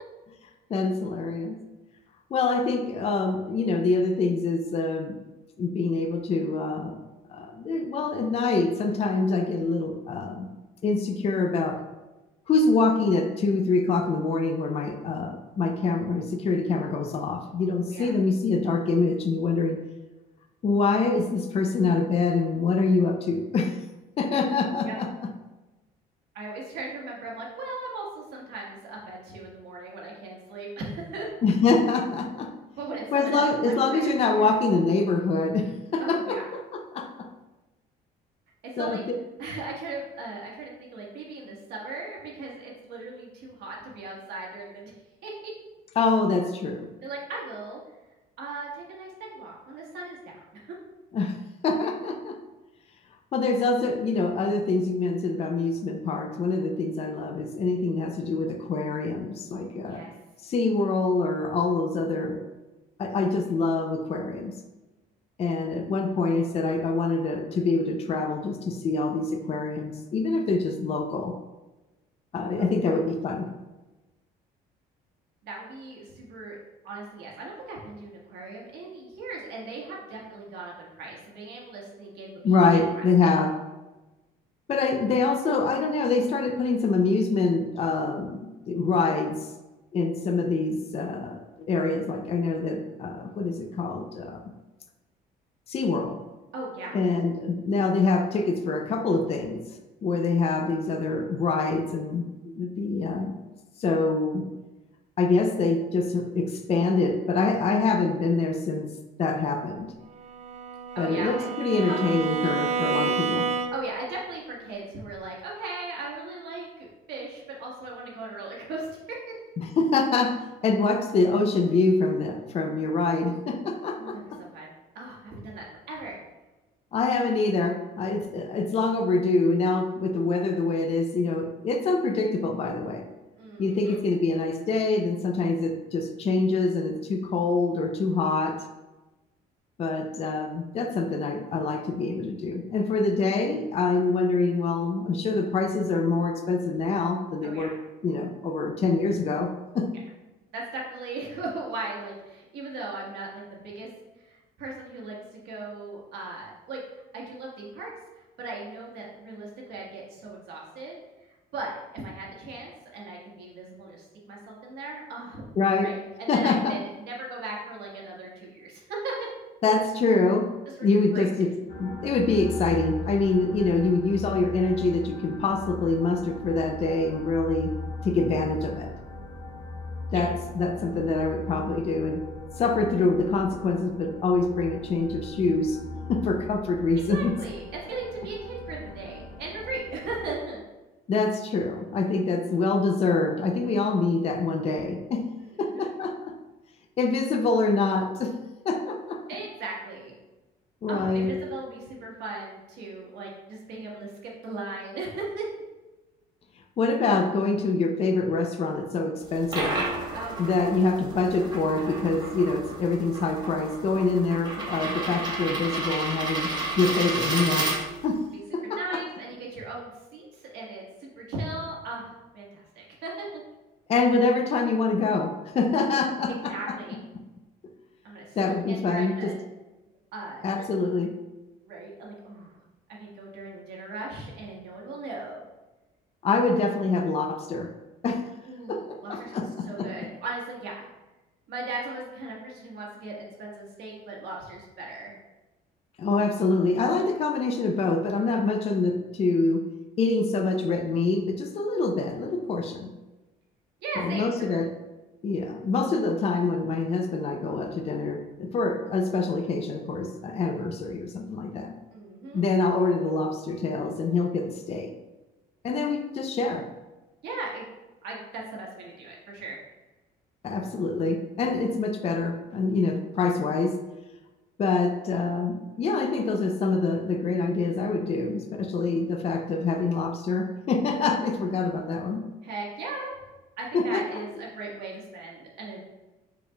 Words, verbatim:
That's hilarious. Well, I think, um, you know, the other things is, um, being able to, uh, uh, eh well, at night, sometimes I get a little, um, insecure about who's walking at two, three o'clock in the morning when my, uh, my camera my security camera goes off. You don't see Yeah. them, you see a dark image, and you're wondering, "Why is this person out of bed, and what are you up to?" Yep. I always try to remember, I'm like, "Well, I'm also sometimes up at two in the morning when I can't sleep." But when it's Well, as lit, long as I'm long as pretty you're not tired. walking the neighborhood. Oh, yeah. It's So, I only thi I try to uh, I try to think, like, maybe in the summer because it's literally too hot to be outside during the day. Oh, that's true. They're like, "I will, uh, take a nice bed walk when the sun is down." Well, there's also, you know, other things you mentioned about amusement parks. One of the things I love is anything that has to do with aquariums, like, uh, Yes. SeaWorld or all those other I I just love aquariums. And at one point, I said I I wanted to to be able to travel just to see all these aquariums, even if they're just local. Uh, I think that would be fun. That would be super honestly, yes. I don't think I've been to an aquarium in years, and they have definitely gone up in price, so being able to sneak in would be Right, they incredible. have. But I they also I don't know, they started putting some amusement, um, rides in some of these, uh, areas, like, I know that, uh, what is it called? Uh, SeaWorld. Oh, yeah. And now they have tickets for a couple of things where they have these other rides and the, uh so I guess they just expanded, but I I haven't been there since that happened. Oh, But it yeah. looks pretty entertaining for for a lot of people. Oh, yeah, and definitely for kids who were like, "Okay, I really like fish, but also I wanna go on a roller coaster." And watch the ocean view from the from your ride. Oh, that'd be so fun. Oh, I haven't done that in forever. I haven't either. I it's it's long overdue. Now with the weather the way it is, you know, it's unpredictable, by the way. You think Mhm. it's gonna be a nice day, then sometimes it just changes, and it's too cold or too hot. But, um, that's something I I like to be able to do. And for the day, I'm wondering, well, I'm sure the prices are more expensive now than they Oh, yeah. were, you know, over ten years ago. Yeah. That's definitely why, like, even though I'm not, like, the biggest person who likes to go, uh like, I do love theme parks, but I know that realistically I'd get so exhausted. But if I had the chance and I could be invisible and just sneak myself in there, oh, it'd be Right. great. And then I could never go back for, like, another two years. That's true. Just You would just recuperate. ex it would be exciting. I mean, you know, you would use all your energy that you can possibly muster for that day and really take advantage of it. That's Yes. that's something that I would probably do and suffer through the consequences, but always bring a change of shoes for comfort reasons. Exactly. It's getting to be a kid for the day, and for free. That's true. I think that's well deserved. I think we all need that one day. Mhm. Invisible or not. Exactly. Oh, Right. invisible would be super fun too, like, just being able to skip the line. What about going to your favorite restaurant that's so expensive Oh. that you have to budget for it because, you know, it's everything's high priced, going in there, uh, the fact that you're invisible and having your favorite meal. Be super nice, and you get your own seat, and it's super chill. Ah, fantastic. And whatever time you wanna go. Exactly. I'm gonna That sneak would be in during fun, just the uh, like absolutely. right? Like, "Ooh, I can go during the dinner rush, and no one will know." I would definitely have lobster. Ooh, lobster sounds so good. Honestly, yeah. My dad's always the kind of person who wants to get expensive steak, but lobster's better. Oh, absolutely. I like the combination of both, but I'm not much on the to eating so much red meat, but just a little bit, little portion. Yeah, And same. most of it yeah, most of the time when my husband and I go out to dinner for a special occasion, of course, a anniversary or something like that, Mhm. then I'll order the lobster tails and he'll get the steak. And then we just share. Yeah, it I that's the best way to do it, for sure. Absolutely. And it's much better and, you know, price-wise. But, uh, yeah, I think those are some of the the great ideas I would do, especially the fact of having lobster. I forgot about that one. Heck yeah. I think that is a great way to spend an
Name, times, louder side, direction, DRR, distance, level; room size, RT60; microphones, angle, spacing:
voice 1, 0.7-1.6 2.3-5.2 5.6-7.0 7.3-10.5 10.8-11.8 12.5-19.8 20.6-23.7 24.2-25.3 31.4-32.5 33.1-37.3 38.8-39.0 46.0-46.9 51.1-51.4 51.6-52.4 53.3-60.0 60.4-62.4 63.0-64.5 65.4-71.3 72.3-73.5 82.4-83.5 84.7-89.4 89.9-94.4 95.7-96.2 96.9-99.6 100.0-103.3 103.8-104.5 105.2-108.9 109.2-109.9 111.0-113.5 119.6-124.4 126.9-133.1 133.6-138.6 139.8-147.7 148.0-149.9 165.6-165.9 166.3-166.8 169.6-170.5 170.8-171.5 171.8-177.7 178.0-178.9 180.1-182.2 182.6-185.8 186.1-187.4 191.1-195.3 195.6-196.4 197.0-198.4 198.6-199.2 200.8-201.4 206.8-209.8 210.4-216.5 216.8-217.7 218.0-218.2 218.5-219.0 223.9-226.8 228.4-229.3 230.4-231.2 236.2-237.7 238.0-238.3 238.7-239.9 246.0-249.6 250.0-252.9 254.0-254.7 255.2-261.8 262.3-264.9 265.6-266.7 270.4-273.8 274.6-282.3 283.7-284.0, left 3 dB, 35° left, 5 dB, 0.5 m, -25 dB
voice 2, 17.7-18.2 24.8-25.0 26.3-31.3 32.8-34.5 36.0-36.5 38.8-39.0 39.4-44.9 45.2-45.5 47.0-47.8 48.4-50.7 59.6-60.1 72.6-73.0 75.4-76.6 76.8-82.6 82.9-83.3 96.5-97.0 110.9-111.5 111.8-112.5 113.7-119.3 124.0-126.2 133.4-134.0 147.4-147.8 149.7-149.9 150.5-153.9 154.2-161.0 161.5-165.5 165.8-169.3 170.7-170.8 171.1-171.3 180.1-180.2 187.1-190.6 195.4-195.9 199.3-200.1 200.9-205.5 210.1-210.4 218.3-223.3 226.3-227.0 228.0-229.3 230.1-230.5 231.7-232.6 232.9-235.4 238.5-240.8 241.5-245.1 253.8-254.6 261.9-262.4 267.2-267.7 268.0-269.6 282.4-283.2 283.6-285.8, right 3 dB, 80° right, -2 dB, 1.4 m, -38 dB
Bowed string instrument, 110.2-114.0, right 5 dB, 40° right, 0.4 m, -30 dB
sound 1, 171.7-190.3, left 3 dB, 65° left, 1.0 m, -39 dB
sound 2, 209.2-218.2, right 2 dB, 25° right, 1.1 m, -31 dB
4.9 x 4.8 x 2.3 m, 1.1 s
cardioid pair, 110°, 17 cm